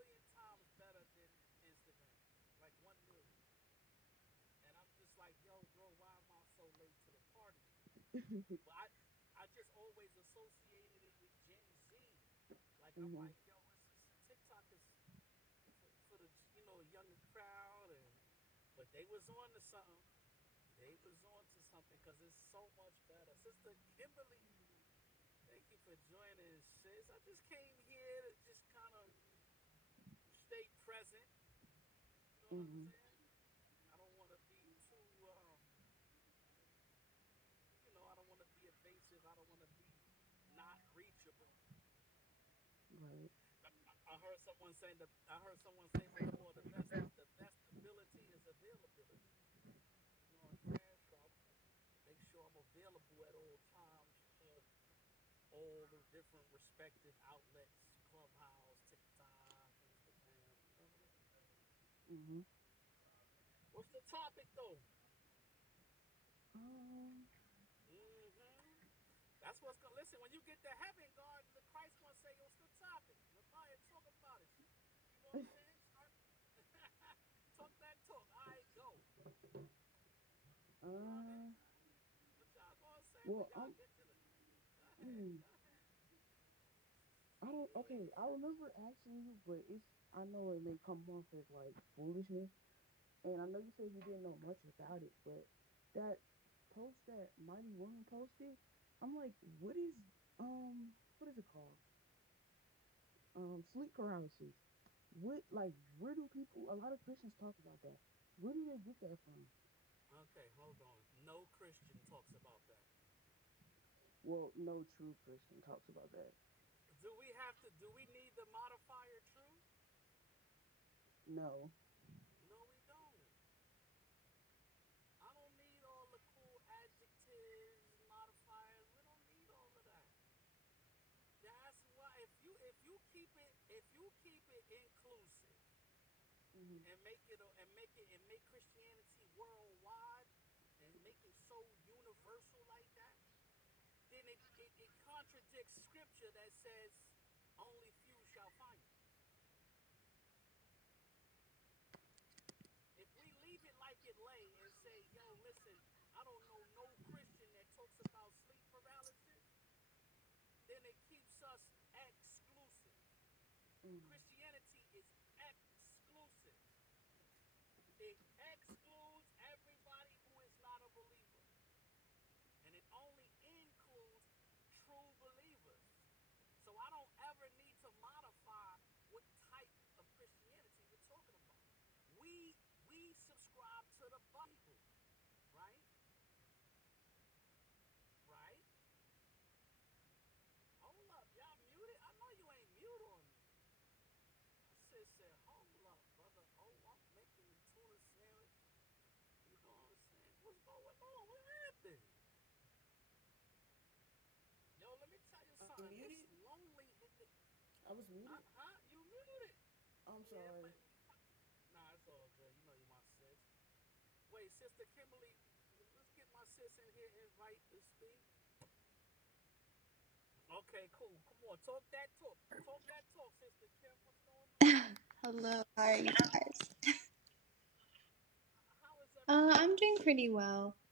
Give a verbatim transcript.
million times better than Instagram. Like one million. And I'm just like, yo, bro, why am I so late to the party? But I, I just always associated it with Gen Z. Like, mm-hmm. I'm like, yo, it's, it's, TikTok is for, for the, you know, younger crowd. And but they was on to something. They was on to something because it's so much better. Sister Kimberly, thank you for joining, sis. I just came here to just kind of stay present. You know mm-hmm. what I'm saying? I don't want to be too, um, you know, I don't want to be evasive. I don't want to be not reachable. Right. I, I heard someone saying that. I heard someone say before the best, the best ability is availability. You know what I'm saying? So I make sure I'm available at all times for all the different respective outlets: Clubhouse, TikTok, Instagram. You know what I mean? Mhm. What's the topic though? Um. Mhm. That's what's gonna listen when you get to heaven, God. The Christ gonna say, "What's the topic?" Messiah, talk about it. You know what I'm saying? Start talk that talk. All right, go. Uh. You know what, I mean? What y'all gonna say well, when y'all I'm, get to the? Go ahead. Mm, go ahead. I don't. Okay, I remember asking you, but it's. I know it may come off as like foolishness. And I know you said you didn't know much about it, but that post that Mighty Woman posted, I'm like, what is um what is it called? Um, sleep paralysis. What like where do people? A lot of Christians talk about that. Where do they get that from? Okay, hold on. No Christian talks about that. Well, no true Christian talks about that. Do we have to? Do we need the modifier true? No. If you keep it, if you keep it inclusive mm-hmm. and make it and make it and make Christianity worldwide and make it so universal like that, then it, it, it contradicts scripture that says only few shall find it. If we leave it like it lay and say, yo, listen, I don't know no Christian that talks about sleep paralysis, then it keeps us exclusive. Mm. Christianity is exclusive. It excludes everybody who is not a believer. And it only includes true believers. So I don't ever need to modify what type of Christianity we're talking about. We we subscribe to the Bible, right? Right? Hold up, y'all muted? I know you ain't mute on me. I said, said, hold up, brother. Oh, I'm making a tuna sandwich. You know what I'm saying? What's going on? What happened? Yo, let me tell you something. It's lonely in the... I was muted? Uh, huh? You muted? I'm yeah, sorry. But... Nah, it's all good. You know you're my sis. Wait, Sister Kimberly, let's get my sis in here and invite to speak. Okay, cool. Come on, talk that talk. Talk that talk, Sister Kim. What's going on? Hello, how are you guys? How is everything? Uh, I'm doing pretty well.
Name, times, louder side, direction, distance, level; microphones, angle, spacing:
voice 1, 0.0-2.2 2.6-3.3 4.6-7.6 8.7-8.9 9.3-12.2 12.8-14.9 15.8-18.2 18.7-20.0 20.8-24.5 25.5-29.5 30.3-31.6 32.4-33.2 33.9-35.8 37.8-40.0 40.5-41.5 43.3-46.8 47.4-47.5 47.8-49.2 50.3-51.3 52.0-54.7 55.5-61.2 63.5-64.9 67.9-68.8 69.1-74.6 75.1-76.1 76.6-77.2 77.5-79.0 80.9-81.4 82.4-83.7 84.8-85.9 87.6-88.0 110.1-112.8 116.9-119.6 122.4-123.3 125.2-130.1 131.4-135.6 136.8-140.3 140.8-143.2 143.7-143.8 144.1-147.1 147.6-148.9 153.0-155.8 156.1-159.4 160.6-162.9 164.0-165.1 165.4-166.6 168.0-171.4 172.6-174.2 174.7-176.0 176.6-178.8 179.1-179.7 180.0-181.6 182.1-184.8 185.5-185.8 188.2-188.6 190.8-193.5 194.6-198.5 199.4-202.1 202.6-202.7 204.8-207.3 208.3-209.6 210.2-211.2 211.7-213.5 214.3-218.3 218.6-218.7 220.4-222.4 222.6-224.6 226.3-226.4 226.9-227.0 228.5-229.7, right 1 dB, 10° right, 6.0 m, -65 dB
voice 2, 8.1-8.6 12.5-12.6 13.0-13.3 15.1-15.2 24.7-24.8 30.0-30.2 32.5-32.9 33.2-33.3 34.6-34.8 40.4-40.7 41.5-41.6 42.4-42.5 42.9-43.3 45.9-47.1 47.4-47.9 49.6-49.8 50.5-50.8 59.5-59.6 61.3-61.5 62.1-62.4 63.0-63.2 66.5-67.5 75.3-75.6 79.2-79.7 80.4-80.5 80.8-81.6 82.2-82.3 83.2-83.7 84.5-85.4 87.4-89.8 90.1-92.5 93.2-95.5 95.9-96.2 96.7-98.6 99.0-100.1 100.4-101.8 103.3-104.5 105.1-108.0 108.4-109.5 114.0-116.3 121.3-121.7 122.0-122.3 136.5-136.8 155.2-155.4 157.1-157.2 158.0-158.1 163.8-164.2 205.6-206.3 207.8-208.4 210.1-210.7, right 2 dB, 50° right, 1.2 m, -51 dB
voice 3, 224.6-225.0 225.2-226.5 226.8-227.0 229.3-230.7, right 4 dB, 35° right, 0.4 m, -32 dB
head